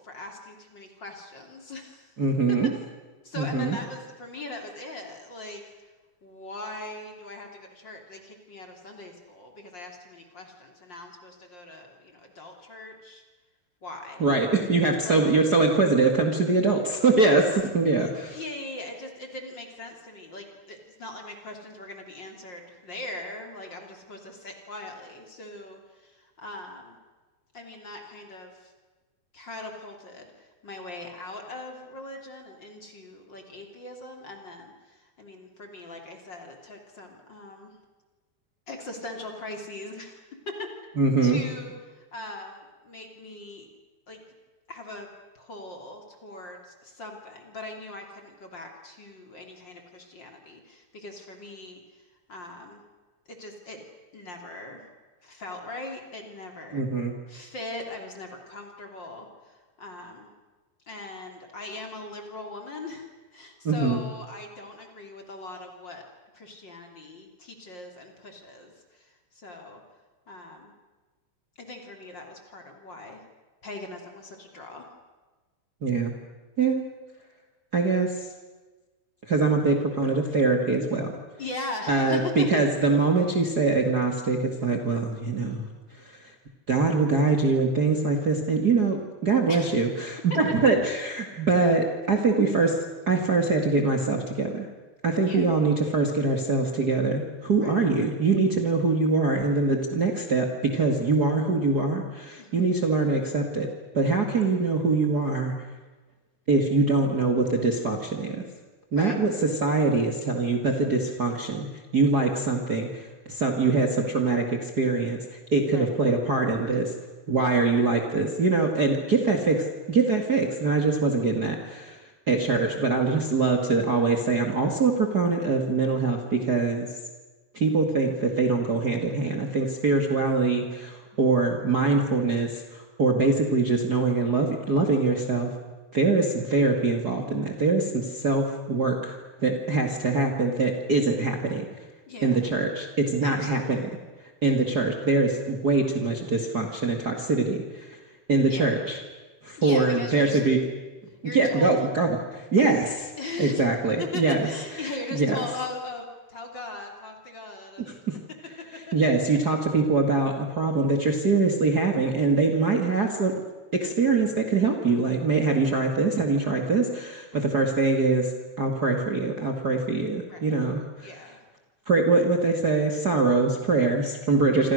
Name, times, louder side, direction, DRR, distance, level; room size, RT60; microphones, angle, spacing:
voice 1, 0.0-2.2 2.5-2.6 3.2-5.6 6.2-13.2 13.8-14.3 15.0-15.3 18.0-27.0 27.5-28.7 29.3-37.7 38.7-40.7 41.2-43.7 44.1-44.2 44.7-52.8 53.3-53.8 54.1-54.9 55.2-56.8 57.3-60.3 60.9-66.0 66.3-69.8 70.3-70.7 71.6-73.2 73.6-74.9 81.4-82.5 89.5-89.8 90.3-90.5 95.2-95.5 97.6-97.8 102.4-102.6 108.9-109.2 115.7-115.9 117.4-117.6 142.1-142.4 143.2-143.9 148.5-148.7 149.6-150.4 151.2-151.9 153.2-153.6 154.0-158.0 158.9-159.0 162.4-162.6 167.3-167.4 170.3-170.5 171.0-171.4, left 2 dB, 25° left, 3 dB, 2.9 m, -40 dB
voice 2, 2.2-2.7 3.4-3.8 14.2-18.4 41.0-41.4 56.7-57.1 63.6-64.0 75.8-76.1 76.6-76.8 77.7-78.1 79.3-81.1 81.9-85.7 86.2-86.3 86.7-92.8 93.1-94.7 95.0-103.7 103.9-105.5 106.5-108.5 108.9-111.7 111.9-115.2 115.5-116.9 117.3-122.0 122.3-126.9 127.5-135.5 135.9-141.7 142.2-143.9 144.4-148.0 148.3-149.0 149.4-150.6 151.3-153.1 153.4-154.4 154.8-155.4 158.1-158.2 158.9-163.4 163.7-168.3 168.6-171.1 171.8-174.7, right 3 dB, 90° right, 3 dB, 0.8 m, -23 dB
27.0 x 27.0 x 6.5 m, 1.3 s
omnidirectional pair, 5.6 m